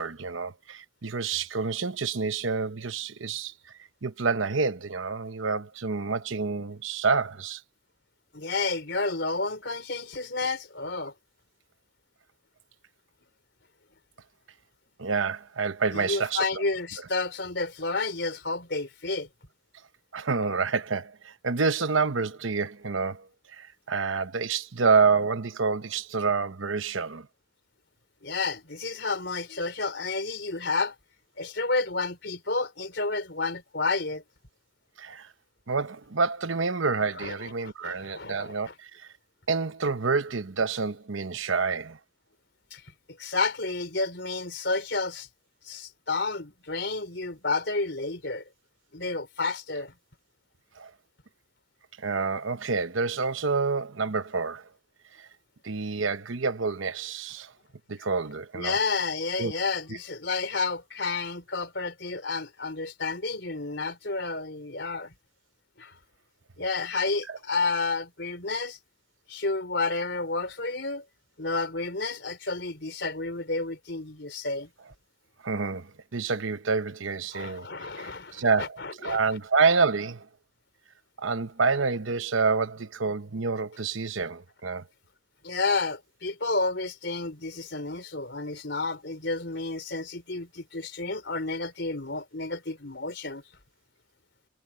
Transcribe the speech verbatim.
you know, because conscientiousness, uh, because it's you plan ahead, you know, you have some matching stars. Yeah, if you're low on conscientiousness, oh, Yeah, I'll find my you stocks. find your stocks on the floor and just hope they fit. Right. And there's the numbers to you, you know, uh, the ex- the what they call extraversion. Yeah, this is how much social energy you have. Extrovert want people, introvert want quiet. But but remember, Heidi, remember that you know, introverted doesn't mean shy. Exactly, it just means social s- stunt drain you battery later, little faster. Uh, okay, there's also number four, the agreeableness. They called, you know. Yeah, yeah, yeah. This is like how kind, cooperative, and understanding you naturally are. Yeah, high agreeableness, sure, whatever works for you. Low agreeableness, actually disagree with everything you just say. Mhm. Disagree with everything I say. Yeah. And finally, and finally, there's uh, what they call neuroticism. You know. Yeah, people always think this is an insult, and it's not. It just means sensitivity to extreme or negative emo- negative emotions.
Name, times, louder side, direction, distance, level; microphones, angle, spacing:
voice 1, 0.0-3.5 4.0-7.6 15.0-16.4 20.1-27.3 35.0-35.3 35.7-39.1 39.5-42.0 50.8-50.9 52.0-54.7 55.2-55.3 55.6-57.5 57.9-58.8 59.4-59.5 67.3-67.4 75.4-77.7 78.0-80.3 81.2-84.8, right 4 dB, 75° right, 0.9 m, -28 dB
voice 2, 8.3-11.1 15.9-19.3 28.2-30.9 31.4-34.2 37.2-37.3 37.6-38.7 42.7-42.8 43.2-45.3 45.6-48.4 48.9-49.9 58.5-65.1 65.8-65.9 66.6-68.8 69.3-71.0 71.4-74.7 77.3-79.2 85.4-93.4, left 3 dB, 55° left, 4.4 m, -31 dB
head